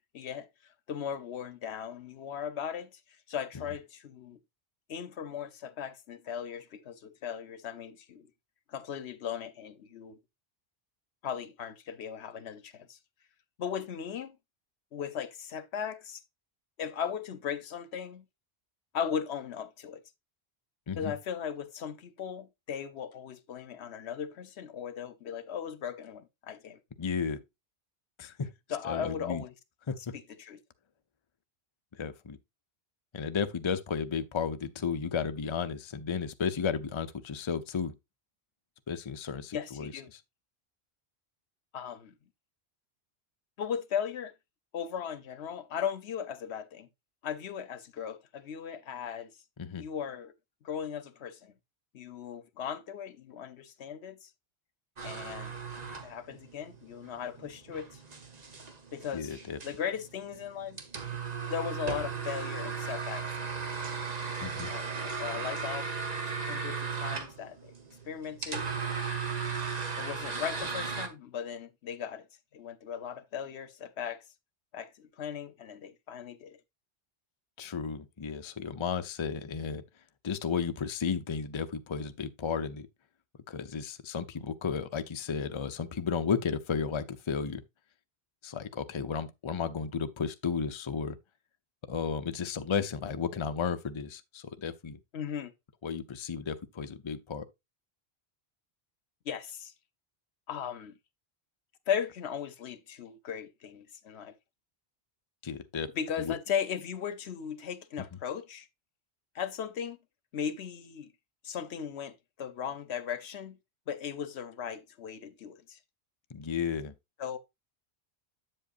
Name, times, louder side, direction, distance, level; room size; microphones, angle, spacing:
voice 1, 0.1-3.0 3.3-4.4 4.9-8.3 8.7-10.2 11.2-13.0 13.6-14.4 14.9-16.2 16.8-18.2 18.9-20.0 21.0-26.8 28.7-29.5 30.1-30.6 39.5-40.1 41.7-42.1 43.6-44.3 44.7-46.9 47.2-49.3 49.8-50.3 50.6-51.5 51.9-54.3 55.0-55.6 56.0-58.0 58.9-59.3 59.6-60.8 61.5-63.2 63.5-63.6 64.7-65.9 66.5-67.7 68.1-68.7 70.0-72.3 72.5-74.2 74.7-76.6 95.1-95.5 99.2-99.7 100.5-100.9 101.9-104.3 105.9-108.7 109.3-110.0 110.3-111.1 111.4-113.6 113.9-115.8 117.2-117.4, left 8 dB, 80° left, 1.1 m, -37 dB
voice 2, 27.0-27.4 28.2-28.5 28.8-29.4 29.9-30.0 31.9-32.4 33.1-37.9 38.9-40.2 49.6-49.9 59.1-59.6 64.4-64.7 77.6-79.8 80.2-82.9 83.5-87.6 88.4-91.2 91.9-95.0 95.8-97.5 105.4-105.9 106.2-106.3 116.3-116.9, left 6 dB, 35° left, 0.6 m, -33 dB
sound 1, 55.0-71.1, right 5 dB, 40° right, 1.3 m, -37 dB
8.0 x 7.7 x 2.5 m
omnidirectional pair, 1.1 m